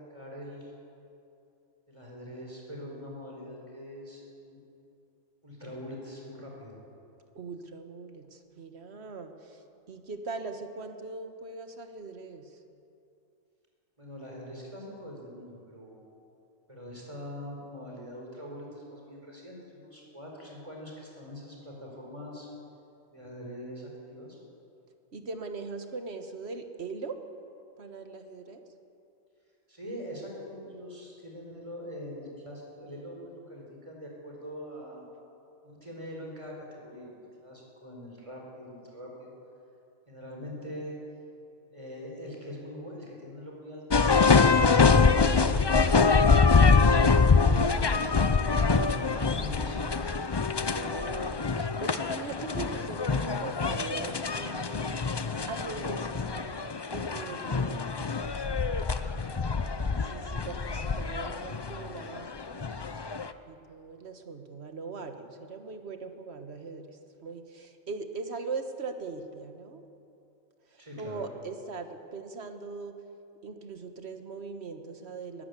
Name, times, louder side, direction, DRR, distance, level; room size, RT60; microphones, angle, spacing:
voice 1, 0.1-0.7 1.9-4.6 5.4-6.8 14.0-16.0 16.7-22.5 23.1-24.4 29.7-35.0 35.6-39.3 40.1-41.0 41.7-46.2 46.5-48.1 48.9-50.2 58.9-59.9 70.8-71.3, left 1 dB, 20° right, -1 dB, 4.8 m, -43 dB
voice 2, 7.3-9.6 9.9-12.6 25.1-27.2 27.8-28.6 48.7-49.1 50.6-55.1 55.5-57.8 58.3-58.7 60.0-62.8 63.4-66.8 67.2-69.8 70.7-73.0 73.4-75.4, right 4 dB, 50° right, 7 dB, 1.7 m, -40 dB
sound 1, 43.9-63.3, left 4 dB, 40° left, 0.3 m, -25 dB
21.0 x 15.5 x 8.4 m, 2.7 s
omnidirectional pair, 1.4 m